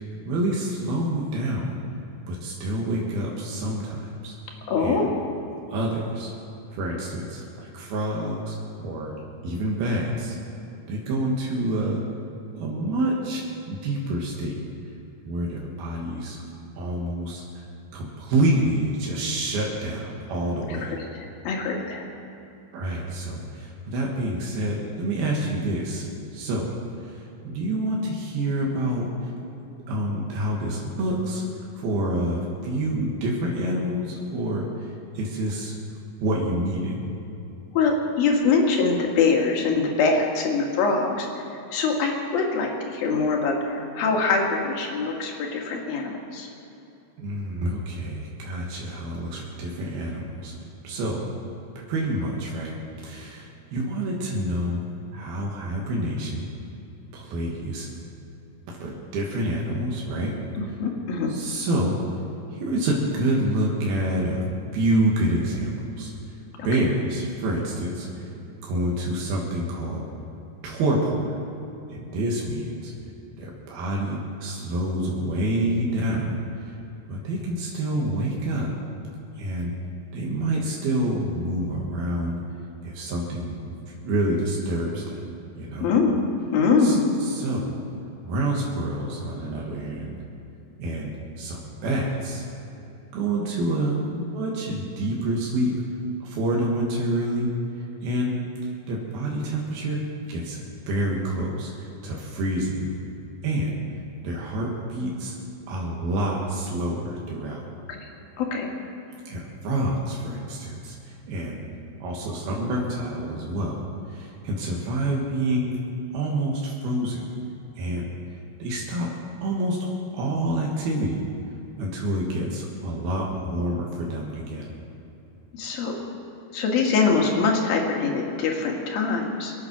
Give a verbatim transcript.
really slow you down, but still wake up sometimes. Oh? And others, for instance, like frogs or even bats, they go into a, a much deeper state where their bodies almost completely just shut down all the I way. heard that. I heard that. Right, so with that being said, let me ask you this. So, do you want to hear about um, how this looks for a few different animals, or is this what you needed? Well, you've mentioned the bears and the bats and the frogs, so I would like to hear more about how hibernation looks for different animals. Mm, okay, gotcha. How it looks for different animals. So, pretty much, right? You wanted to know how hibernation plays for different animals, right? Mhm, mhm. So, here is a good look at a few good examples. Okay. Bears, for instance, go into something called torpor. And this means their body slows way down, but they can still wake up and they might still move around if something really disturbs them, you know? Mm, mm. S- So, ground squirrels, on the other hand, and some bats go into a much deeper sleep for the winter, really, and their body temperature gets very close to freezing, and their heart beats a lot slower throughout. Okay. And frogs, for instance, and also some reptiles as well, can survive being almost frozen and they stop almost all activity until it gets a lot warmer for them again. So, so these animals must hibernate at different times.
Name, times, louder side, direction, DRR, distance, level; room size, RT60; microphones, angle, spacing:
voice 1, 0.3-1.8 2.3-4.3 4.8-5.1 5.7-6.3 6.7-9.1 9.4-10.4 10.9-12.0 12.6-14.6 15.2-16.4 16.8-17.6 17.9-21.0 22.7-26.7 27.0-29.3 29.9-31.4 31.8-35.8 36.2-37.0 47.2-50.5 50.8-51.4 51.9-52.8 53.0-54.8 55.1-56.5 57.1-57.9 58.8-60.4 61.3-62.0 62.5-64.4 64.7-65.7 66.0-66.1 66.6-68.3 68.6-70.1 70.6-71.3 71.9-72.9 73.4-76.7 77.1-78.7 79.4-79.7 80.1-82.4 82.8-83.6 84.0-85.3 85.6-85.9 86.8-87.7 88.2-90.2 90.8-92.4 93.1-95.8 96.2-97.5 98.0-98.4 98.9-100.0 100.3-101.7 102.0-102.9 103.4-103.8 104.2-105.3 105.7-107.6 109.3-111.6 112.0-113.8 114.1-115.8 116.1-117.2 117.8-118.1 118.6-119.1 119.4-119.8 120.1-121.2 121.8-124.7, right 1 dB, 85° right, -3 dB, 3.5 m, -27 dB
voice 2, 4.7-5.1 20.8-21.0 21.4-22.0 37.7-46.5 60.6-61.3 66.6-66.7 85.8-86.2 86.5-87.0 107.9-108.0 108.4-108.7 125.5-125.9 126.5-129.5, left 4 dB, 75° left, 0 dB, 3.6 m, -23 dB
24.0 x 8.5 x 6.0 m, 2.9 s
omnidirectional pair, 4.2 m